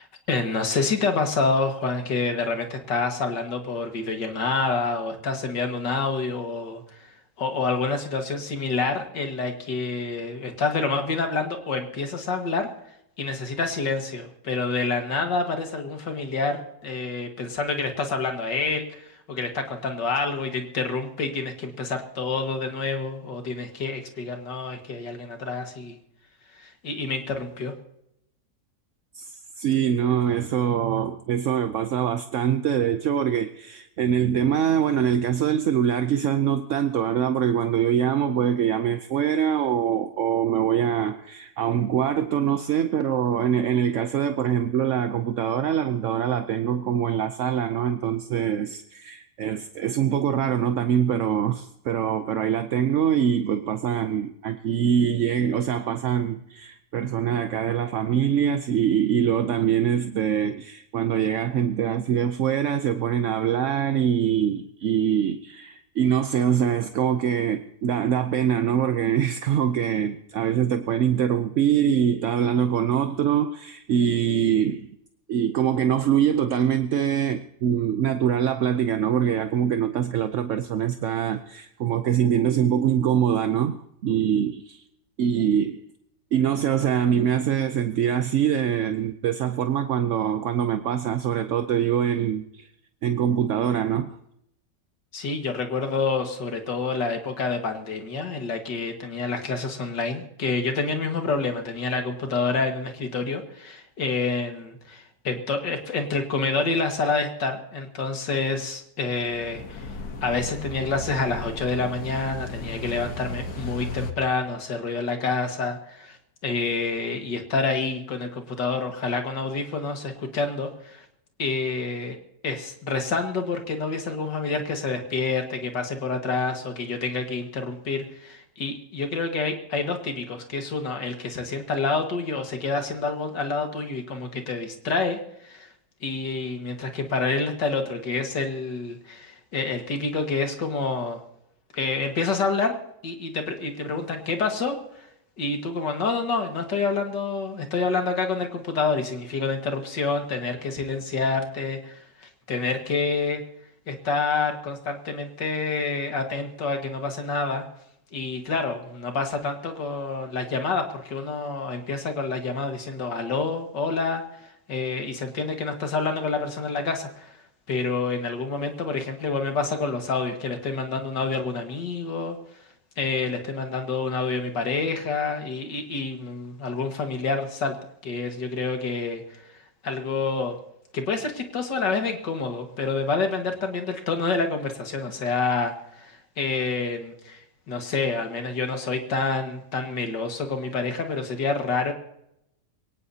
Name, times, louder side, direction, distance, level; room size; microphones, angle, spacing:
voice 1, 0.0-12.7 13.2-26.0 26.5-27.7 95.1-110.0 110.2-116.2 116.4-121.1 121.4-122.2 122.4-135.7 136.0-141.2 141.7-142.7 143.0-145.1 145.4-153.4 153.9-157.7 158.1-167.4 167.7-172.4 173.0-177.8 178.0-180.5 180.9-191.9, left 4 dB, 80° left, 2.3 m, -28 dB
voice 2, 29.1-75.0 75.3-84.8 85.2-85.8 86.3-92.7 93.0-94.2, right 9 dB, 60° right, 0.8 m, -24 dB
sound 1, 109.1-114.1, left 3 dB, 60° left, 1.7 m, -35 dB
22.5 x 18.5 x 2.8 m
omnidirectional pair, 1.9 m